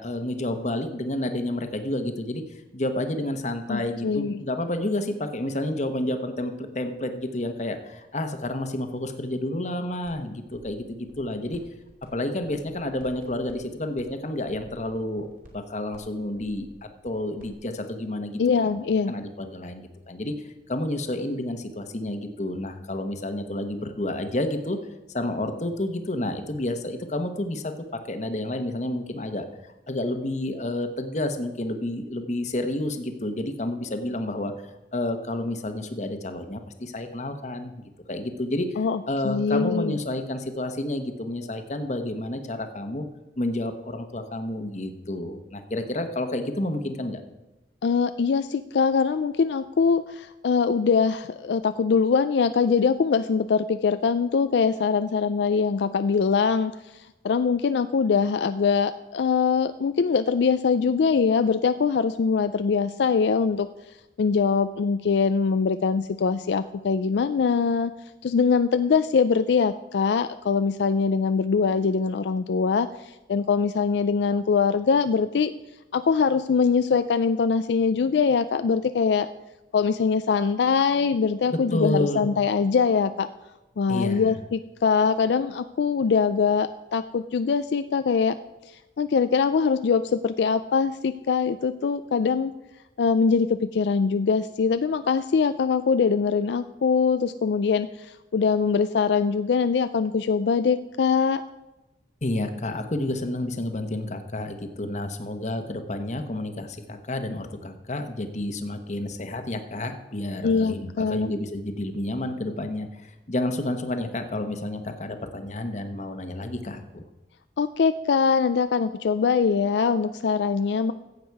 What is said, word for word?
eee, ngejawab balik dengan nadanya mereka juga gitu. Jadi jawab aja dengan santai gitu, Oke. nggak apa-apa juga sih pakai misalnya jawaban-jawaban template-template gitu yang kayak, "Ah, sekarang masih mau fokus kerja dulu lah, Mah," gitu, kayak gitu-gitulah. Jadi apalagi kan biasanya kan ada banyak keluarga di situ kan biasanya kan nggak yang terlalu bakal langsung di atau di-judge atau gimana gitu Iya kan, iya. kan ada keluarga lain gitu kan. Jadi kamu nyesuaiin dengan situasinya gitu. Nah, kalau misalnya tuh lagi berdua aja gitu sama ortu tuh gitu, nah itu biasa itu kamu tuh bisa tuh pakai nada yang lain misalnya mungkin agak agak lebih, eee, tegas mungkin lebih lebih serius gitu. Jadi kamu bisa bilang bahwa, eee, kalau misalnya sudah ada calonnya pasti saya kenalkan gitu, kayak gitu. Jadi, Oh, eee, kamu oke. menyesuaikan situasinya gitu, menyesuaikan bagaimana cara kamu menjawab orang tua kamu gitu. Nah, kira-kira kalau kayak gitu memungkinkan nggak? Eee, iya sih, Kak, karena mungkin aku, eee, udah, eee, takut duluan ya, Kak, jadi aku nggak sempet terpikirkan tuh kayak saran-saran tadi yang Kakak bilang. Karena mungkin aku udah agak, eee, mungkin nggak terbiasa juga ya, berarti aku harus mulai terbiasa ya untuk menjawab mungkin memberikan situasi aku kayak gimana, terus dengan tegas ya berarti ya, Kak, kalau misalnya dengan berdua aja dengan orang tua, dan kalau misalnya dengan keluarga berarti aku harus menyesuaikan intonasinya juga ya, Kak, berarti kayak kalau misalnya santai, berarti aku juga harus Betul, santai aja ya, Kak? Wah, iya iya. sih, Kak, kadang aku udah agak takut juga sih, Kak, kayak, "Ah, kira-kira aku harus jawab seperti apa sih, Kak?" Itu tuh kadang, eee, menjadi kepikiran juga sih. Tapi makasih ya, Kak, Kakak udah dengerin aku, terus kemudian udah memberi saran juga, nanti akan kucoba deh, Kak. Iya Kak, aku juga senang bisa ngebantuin Kakak gitu. Nah, semoga kedepannya komunikasi Kakak dan ortu Kakak jadi semakin sehat ya Kak, biar Iya, eh, hidup Kakak Kak. juga bisa jadi lebih nyaman ke depannya. Jangan sungkan-sungkan ya Kak, kalau misalnya Kakak ada pertanyaan dan mau nanya lagi ke aku. Oke, Kak, nanti akan aku coba ya untuk sarannya.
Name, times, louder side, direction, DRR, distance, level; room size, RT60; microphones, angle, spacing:
voice 1, 0.0-11.6 12.1-15.3 15.5-18.7 19.1-24.8 25.1-29.4 29.9-34.5 34.9-38.8 39.1-43.0 43.4-47.2 81.5-82.3 83.9-84.4 102.2-117.0, left 1 dB, 40° left, 7 dB, 1.1 m, -30 dB
voice 2, 3.7-4.4 18.4-19.1 38.8-40.0 47.8-63.7 64.2-67.9 68.2-75.5 75.9-79.3 79.7-83.3 83.8-88.4 88.7-92.5 93.0-101.4 110.4-111.3 117.6-120.9, left 5 dB, 75° left, 11 dB, 0.4 m, -23 dB
sound 1, 10.0-10.2 10.5-12.1 12.3-17.5, equal, 50° right, 2.7 m, -52 dB
14.5 x 8.1 x 4.7 m, 1.0 s
head